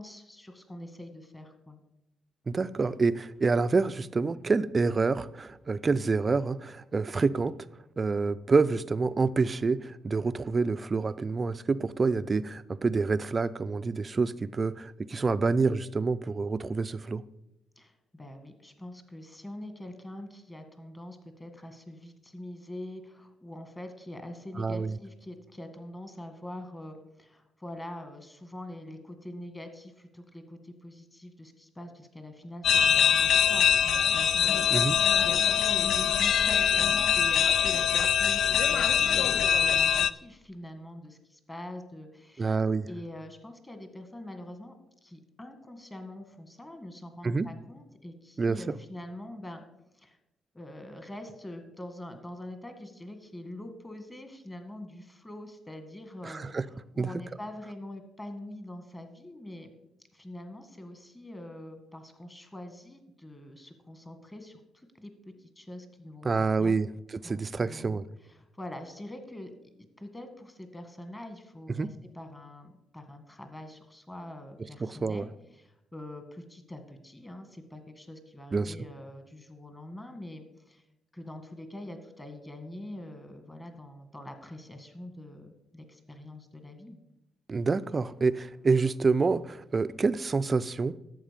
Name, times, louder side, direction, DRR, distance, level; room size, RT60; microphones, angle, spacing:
voice 1, 0.0-1.8 17.8-42.6 42.9-44.8 45.0-49.6 50.0-50.2 50.5-56.5 56.9-59.7 60.1-66.8 67.2-69.7 70.0-75.3 75.6-80.8 81.1-87.0, left 1 dB, 15° left, 7 dB, 1.7 m, -44 dB
voice 2, 2.5-7.5 8.0-17.2 24.6-24.9 34.7-35.0 42.4-42.9 47.2-47.5 48.4-48.6 56.2-56.6 57.0-57.1 66.2-68.0 71.8-71.9 74.8-75.3 78.5-78.7 87.5-91.0, right 4 dB, 30° right, 14 dB, 0.5 m, -27 dB
sound 1, 32.6-40.1, left 8 dB, 70° left, 0.4 m, -23 dB
11.5 x 7.8 x 5.2 m, 0.86 s
cardioid pair, 90°, 0 cm